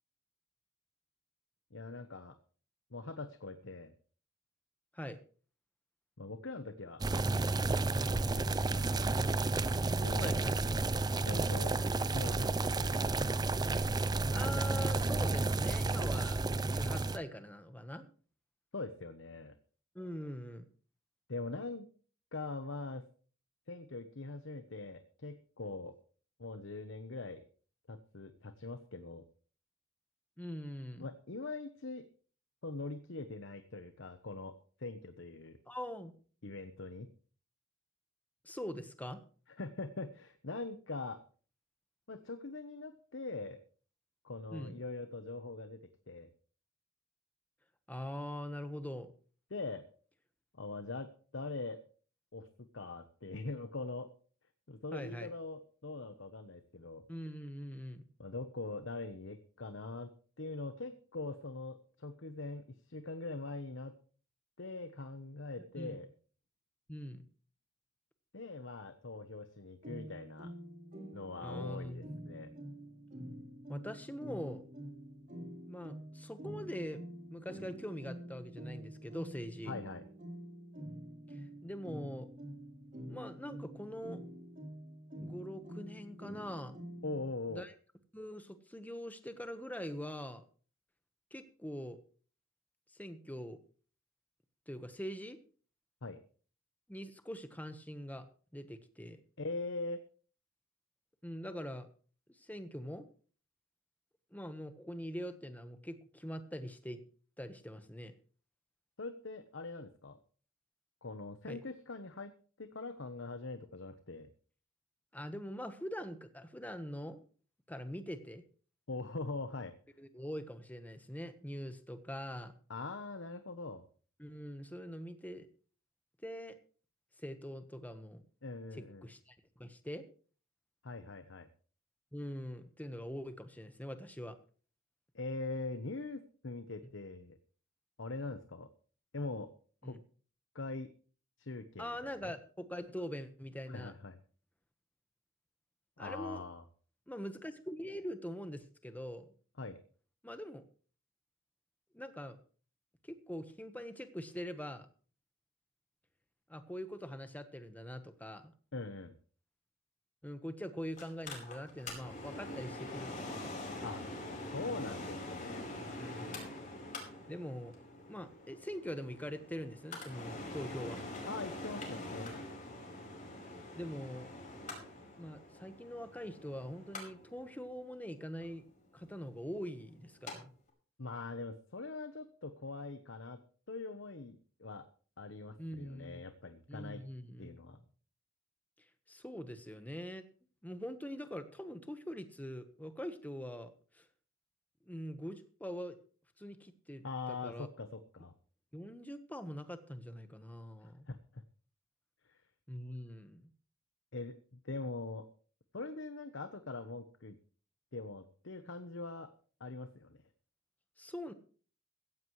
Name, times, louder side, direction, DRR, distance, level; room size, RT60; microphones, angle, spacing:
voice 1, 1.7-2.4 2.9-3.9 6.2-7.0 7.6-9.2 10.0-10.3 11.2-13.4 18.7-19.5 21.3-21.9 22.3-23.1 23.7-25.9 26.4-27.4 27.9-29.2 31.0-32.1 32.6-34.5 34.8-35.6 36.4-37.1 39.6-41.2 42.1-43.6 44.2-45.8 46.1-46.3 49.5-49.9 50.6-51.8 52.3-54.1 54.7-57.0 58.2-60.1 60.4-63.9 64.6-66.1 68.3-70.5 71.1-72.5 79.7-80.0 87.0-87.6 96.0-96.2 99.4-100.0 109.0-110.2 111.0-112.3 112.6-114.3 118.9-119.7 122.7-123.8 128.4-129.0 130.8-131.5 135.1-137.4 138.0-138.7 139.1-139.5 139.8-140.0 140.5-140.9 141.4-142.3 143.7-144.2 146.0-146.6 149.6-149.8 158.7-159.2 163.8-164.0 164.5-165.7 171.3-172.5 181.0-183.4 183.7-184.8 185.2-187.0 187.4-187.8 197.0-198.3 201.1-201.4 202.3-202.4 204.1-205.3 205.7-207.4 207.9-209.3 209.6-210.2, left 3 dB, 65° left, 9 dB, 1.0 m, -42 dB
sound 1, 7.0-17.2, right 3 dB, 20° right, 0.5 m, -31 dB
voice 2, 10.2-10.6 14.3-18.1 19.9-20.7 30.4-31.1 35.7-36.2 38.4-39.2 44.5-44.8 47.9-49.1 54.9-55.3 57.1-58.0 65.8-66.0 66.9-67.2 71.4-72.1 73.7-74.6 75.7-77.0 77.3-79.8 81.3-82.3 83.1-84.2 85.2-86.8 87.5-87.7 88.1-90.4 91.3-92.0 92.9-93.6 94.7-95.4 96.9-98.3 98.5-99.2 101.2-101.9 102.4-103.1 104.3-107.0 107.4-108.1 111.5-111.6 115.1-117.2 117.7-118.4 120.0-122.5 124.2-125.5 126.2-126.6 127.2-128.2 128.7-130.0 132.1-134.4 139.8-140.0 141.8-144.0 146.0-146.4 147.1-149.3 150.2-150.6 151.9-152.4 153.0-154.9 156.5-158.5 160.2-163.6 166.0-166.4 167.3-167.7 168.1-171.0 173.7-174.3 175.2-178.7 178.9-180.5 185.6-186.2 186.7-187.5 189.1-190.2 190.6-194.1 194.9-196.0 196.4-197.0 197.4-197.7 198.7-201.1 202.7-203.5 211.0-211.3, equal, 10° left, 9 dB, 1.3 m, -43 dB
sound 2, 69.8-87.3, right 1 dB, 40° right, 3.9 m, -47 dB
Mechanical fan, 161.0-180.3 180.7-180.8, left 2 dB, 40° left, 5.0 m, -45 dB
16.0 x 15.0 x 3.2 m, 0.41 s
head